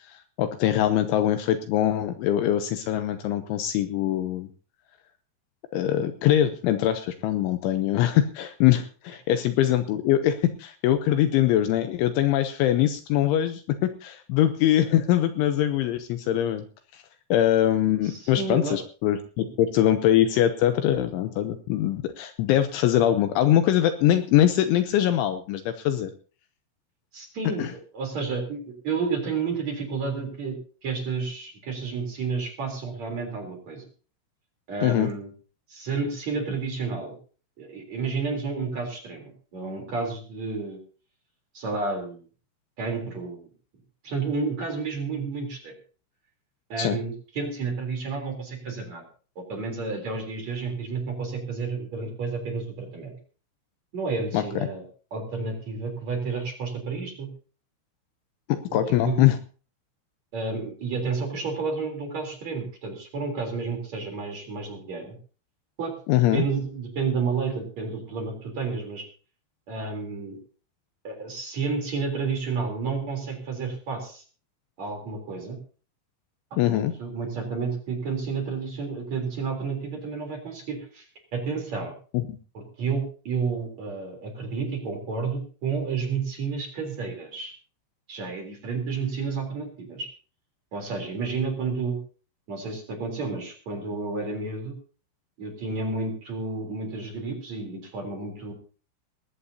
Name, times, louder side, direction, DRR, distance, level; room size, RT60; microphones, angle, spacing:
voice 1, 0.1-4.5 5.7-16.6 16.9-17.0 17.3-26.1 27.6-27.7 34.8-35.1 46.8-47.0 54.3-54.4 58.5-59.4 66.1-66.4 76.6-76.9 82.1-82.2, left 12 dB, 80° left, 9 dB, 3.0 m, -23 dB
voice 2, 18.0-18.8 19.4-19.5 27.1-33.8 34.7-35.3 35.7-37.1 37.6-40.8 41.5-42.2 42.8-43.4 44.0-45.7 46.7-49.0 49.4-53.1 53.9-54.8 55.1-57.3 58.7-59.2 60.3-65.2 65.8-65.9 66.3-69.0 69.7-70.4 71.0-74.2 74.8-75.6 76.5-81.9 82.5-87.5 88.1-90.1 90.7-92.0 92.5-94.7 95.4-98.5, right 4 dB, 35° right, 2 dB, 4.1 m, -31 dB
19.5 x 17.0 x 2.8 m, 0.40 s
omnidirectional pair, 6.0 m